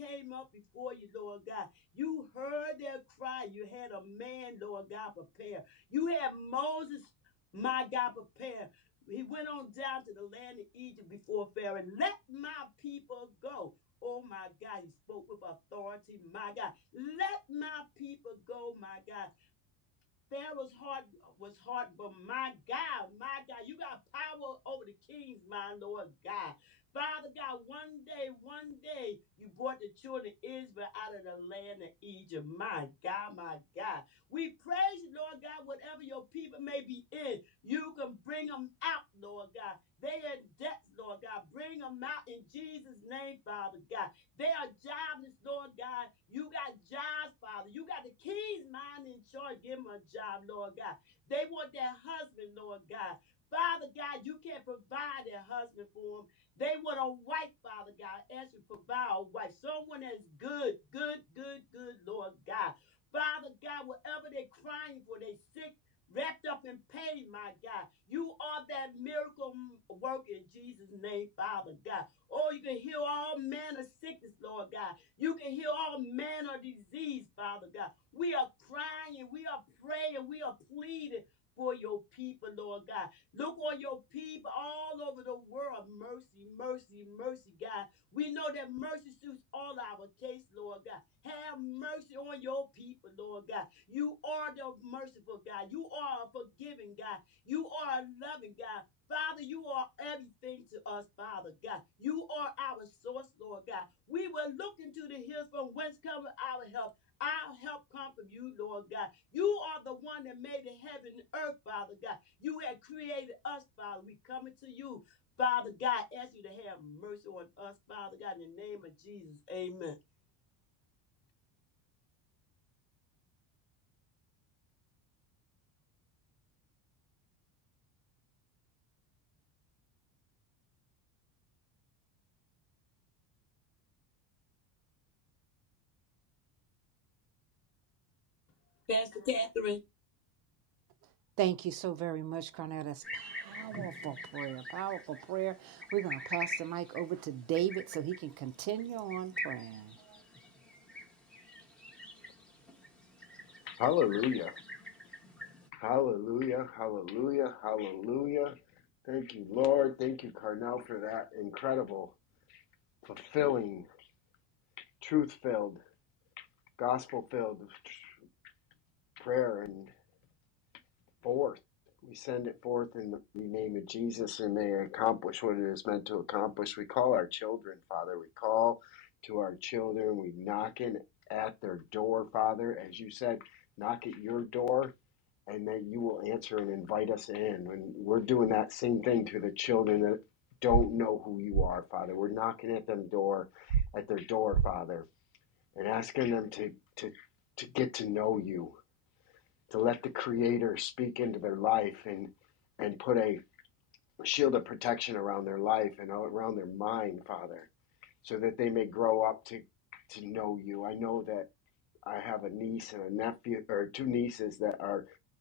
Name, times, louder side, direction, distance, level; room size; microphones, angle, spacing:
voice 1, 0.0-1.7 1.9-7.1 7.5-8.7 9.1-13.7 14.0-19.3 20.3-34.0 34.3-51.0 51.3-53.2 53.5-56.2 56.6-62.7 63.1-65.7 66.1-81.2 81.6-87.9 88.1-97.2 97.4-98.8 99.1-106.9 107.2-115.0 115.4-120.0 138.9-139.8, left 4 dB, 25° left, 0.8 m, -40 dB
voice 2, 141.4-149.9, right 12 dB, 45° right, 0.5 m, -36 dB
sound 1, 143.0-155.7, left 1 dB, ahead, 0.5 m, -45 dB
voice 3, 153.7-154.6 155.7-158.5 159.0-162.1 162.5-162.6 163.0-163.9 165.0-165.8 166.4-166.5 166.8-168.2 169.2-169.9 171.2-171.6 172.0-181.0 181.3-184.9 185.5-190.2 190.6-195.0 195.8-197.3 197.6-198.8 199.7-202.3 202.8-203.4 204.2-207.7 208.2-209.6 209.9-211.5 212.1-215.2, left 11 dB, 60° left, 0.8 m, -32 dB
sound 2, 190.7-190.8 191.5-191.7 193.7-193.8 194.5-194.7, right 8 dB, 90° right, 0.8 m, -26 dB
4.0 x 2.3 x 4.0 m
cardioid pair, 145°, 50 cm